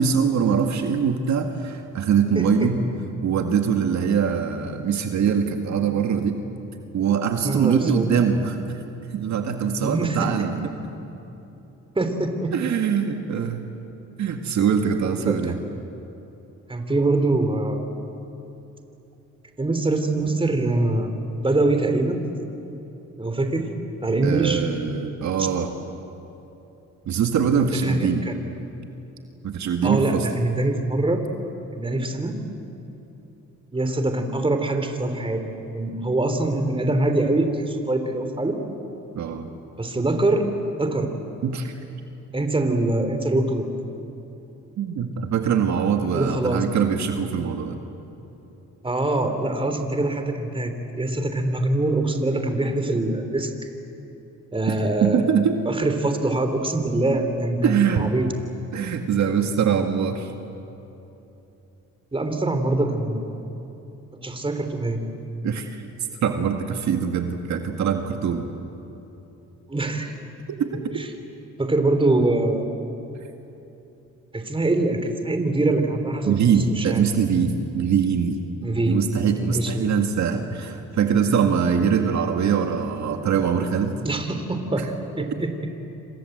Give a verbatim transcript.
بيصور معرفش ايه وبتاع، اخدت موبايله وودته للي هي ميس هديه اللي كانت قاعده بره دي، وارسطو يا نهار نط اسود. قدامه. اللي هو انت بتصور تعالى. سئلت كنت عايز اسوي ايه. كان في برضو آه، كان مستر اسمه مستر آه، بدوي تقريبا، لو فاكر، بتاع الانجليش. اه آه. بس مستر بدر ما كانش كان بيديني، كان ما كانش بيديني اه في لا ده فصل. كان اداني في مره، اداني في سنه. يا اسطى ده كان اغرب حاجه شفتها في حياتي. يعني هو اصلا بني ادم هادي قوي، تحسه طيب كده في حاله، اه بس ذكر ذكر انسى ال انسى الورك بوك. انا فاكر ان معوض قال وعبد خلاص. الحميد كانوا بيفشخوا في الموضوع ده. اه لا خلاص، انت كده حياتك انتهت. يا اسطى ده كان مجنون، اقسم بالله. ده كان بيحدف الديسك آه في اخر الفصل وحاجه، اقسم بالله كان كان عبيط. زي مستر عمار. لا مستر عمار ده كان كانت شخصيه كرتونيه. مستر عمار ده كان في ايده بجد، كان كان طالع بكرتون. فاكر برضو آه، كانت اسمها ايه كانت اسمها ايه المديره اللي كان عندها حساسيه خصوصي من نيفين، بتاعت الشعر؟ مس نيفين نيفين دي نيفين. مستحيل مش مستحيل انساها. فاكر لسه لما جريت بالعربيه ورا طريق عمر خالد.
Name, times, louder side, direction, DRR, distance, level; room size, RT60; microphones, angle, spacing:
voice 1, 0.0-2.8 3.2-6.4 6.9-8.7 9.1-10.5 12.5-13.6 14.2-15.5 24.2-25.7 27.1-28.2 29.4-30.3 39.2-39.5 41.4-41.7 44.8-47.8 54.7-55.6 57.6-58.1 58.7-60.3 65.4-65.8 66.2-68.5 70.6-70.8 76.2-78.4 78.8-84.0, right 7 dB, 65° right, 5 dB, 1.9 m, -23 dB
voice 2, 2.4-2.7 7.5-8.1 9.8-10.5 12.0-12.5 15.1-15.4 16.7-17.9 19.6-21.1 21.4-22.2 23.2-23.7 24.0-24.7 25.4-25.5 27.8-28.3 29.8-31.3 31.7-32.4 33.7-35.4 35.7-38.6 39.8-40.5 40.8-41.1 42.3-43.7 46.1-46.6 48.8-53.5 54.5-55.3 55.7-58.3 62.1-63.3 64.1-65.0 69.7-70.1 71.0-71.1 71.6-72.7 74.3-76.4 76.8-77.0 78.6-79.0 79.3-79.9 84.1-84.9 85.2-85.5, right 2 dB, 15° right, 7 dB, 3.4 m, -24 dB
28.0 x 26.0 x 8.0 m, 3.0 s
cardioid pair, 90°, 30 cm